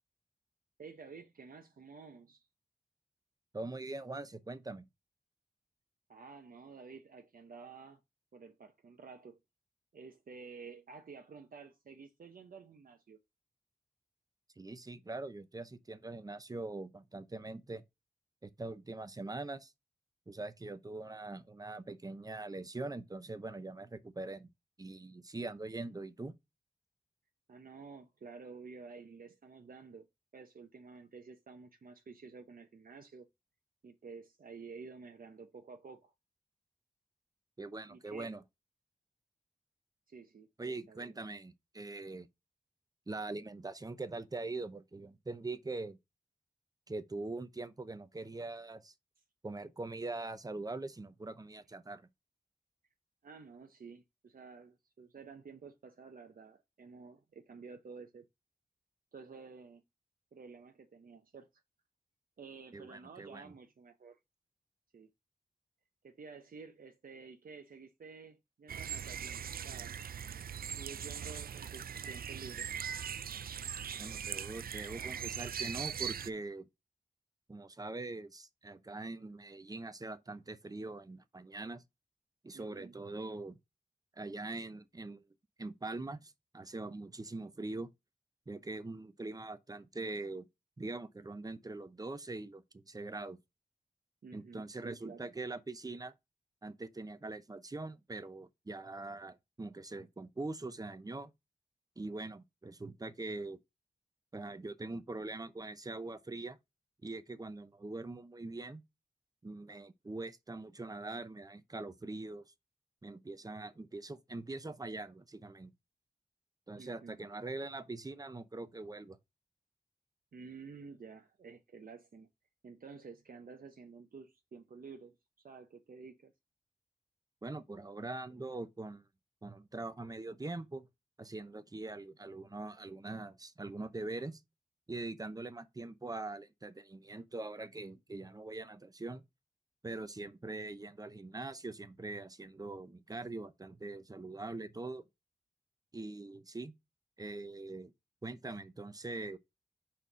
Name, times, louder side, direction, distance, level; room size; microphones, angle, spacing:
voice 1, 0.8-2.5 6.1-8.0 8.3-9.4 9.9-13.2 27.5-30.1 30.3-33.3 33.8-36.1 37.8-38.3 40.1-41.1 53.2-58.3 59.1-59.8 60.3-61.5 62.4-64.2 64.9-65.1 66.0-70.0 70.8-72.8 82.5-83.0 94.2-95.2 116.8-117.2 120.3-122.3 122.6-126.3, right 5 dB, 70° right, 0.8 m, -51 dB
voice 2, 3.5-4.9 14.6-17.8 18.4-19.7 20.3-24.5 24.8-26.3 37.6-38.4 40.6-42.3 43.1-46.0 46.9-48.9 49.4-52.1 62.7-63.5 74.0-76.7 77.5-81.8 82.4-83.6 84.2-85.2 85.6-87.9 88.5-90.5 90.8-93.4 94.3-96.1 96.6-101.3 102.0-103.6 104.3-106.6 107.0-108.8 109.4-112.4 113.0-115.7 116.7-119.2 127.4-129.0 129.4-130.9 131.2-134.4 134.9-139.2 139.8-145.0 145.9-146.7 147.2-147.9 148.2-149.4, right 2 dB, 25° right, 0.7 m, -43 dB
sound 1, 68.7-76.3, right 8 dB, 90° right, 0.4 m, -40 dB
5.4 x 4.3 x 6.1 m
wide cardioid pair, 100°, 15 cm